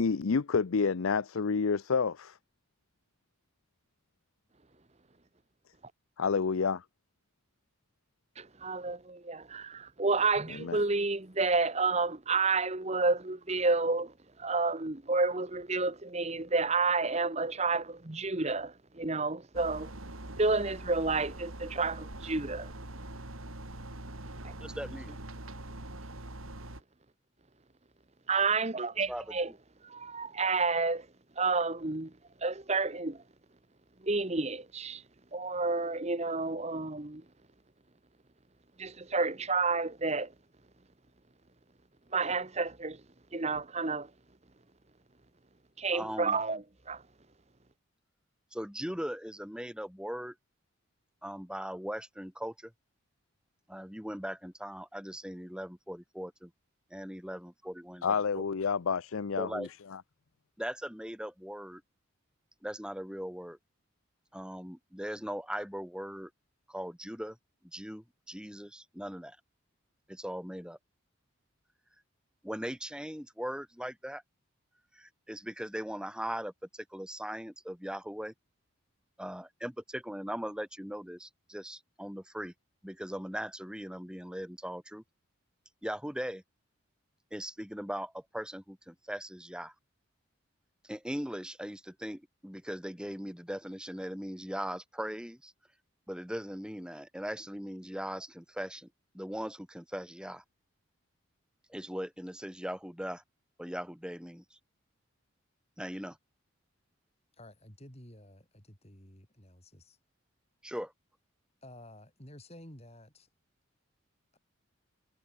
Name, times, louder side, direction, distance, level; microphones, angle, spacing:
voice 1, 0.0-2.3 6.2-6.8 10.6-10.8 58.0-60.0, left 5 dB, 75° left, 0.6 m, -29 dB
voice 2, 8.4-14.1 14.4-19.9 20.4-22.7 24.4-24.5 28.3-29.5 29.8-31.1 31.4-32.1 32.4-33.2 34.0-35.0 35.3-37.2 38.8-40.3 42.1-43.0 43.3-44.1 45.8-47.0, right 3 dB, 30° right, 1.2 m, -30 dB
sound 1, 19.5-26.8, right 1 dB, 80° right, 4.5 m, -43 dB
voice 3, 24.6-25.2 29.1-29.2 45.9-46.4 48.5-50.3 51.2-52.7 53.7-56.5 56.9-58.4 59.4-59.7 60.6-61.8 62.6-63.6 64.3-66.3 66.7-67.4 67.7-69.4 70.1-70.8 72.4-74.2 74.9-78.3 79.2-82.5 82.8-85.0 85.8-86.4 87.3-89.7 90.8-95.5 96.1-98.9 99.1-100.4 101.7-103.2 103.6-104.6 105.8-106.2 110.6-110.9, equal, 5° right, 4.6 m, -39 dB
voice 4, 107.4-110.0 111.6-113.3, left 1 dB, 30° left, 7.3 m, -52 dB
head